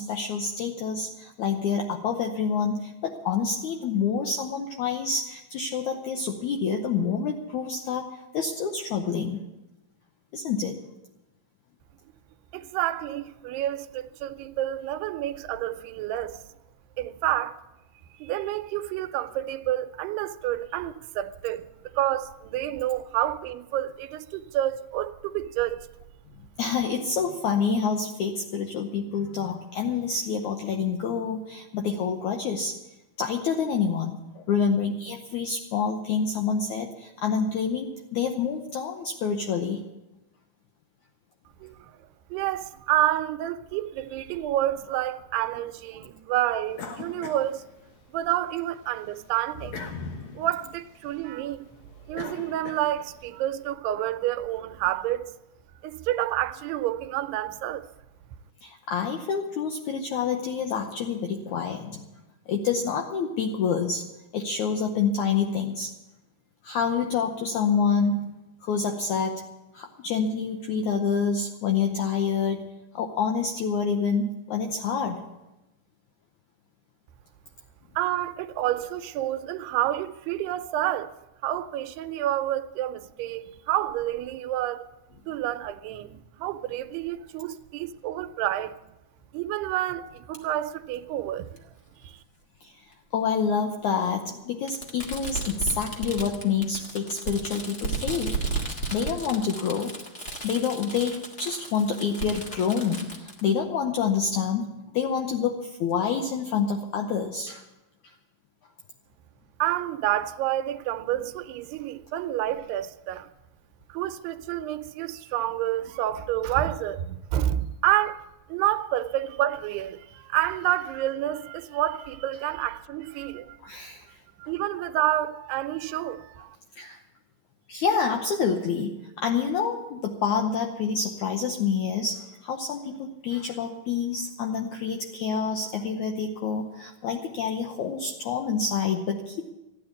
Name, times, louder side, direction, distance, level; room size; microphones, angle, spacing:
voice 1, 0.0-9.4 10.3-10.8 26.6-32.8 33.2-39.8 58.6-62.0 62.5-64.1 64.3-65.9 66.6-68.3 68.6-69.4 69.7-72.7 72.9-75.2 92.6-92.7 93.1-98.4 98.9-100.0 100.4-107.7 123.6-124.1 126.8-127.0 127.7-139.5, left 6 dB, 80° left, 1.7 m, -27 dB
voice 2, 12.5-16.4 17.0-17.6 18.2-21.7 22.0-25.9 41.6-41.9 42.3-47.7 48.1-49.9 50.4-51.7 52.1-55.3 55.8-57.9 78.0-84.9 85.3-88.8 89.3-91.7 92.0-92.1 109.6-113.3 113.9-118.2 118.5-123.6 124.4-126.6, right 13 dB, 85° right, 2.7 m, -29 dB
sound 1, 46.7-48.3 48.7-53.3, left 4 dB, 65° left, 1.8 m, -41 dB
Fireworks, 90.3-90.4 91.6-91.7 92.9-93.0 94.7-103.4, right 3 dB, 35° left, 1.1 m, -34 dB
14.5 x 11.0 x 8.2 m
omnidirectional pair, 4.6 m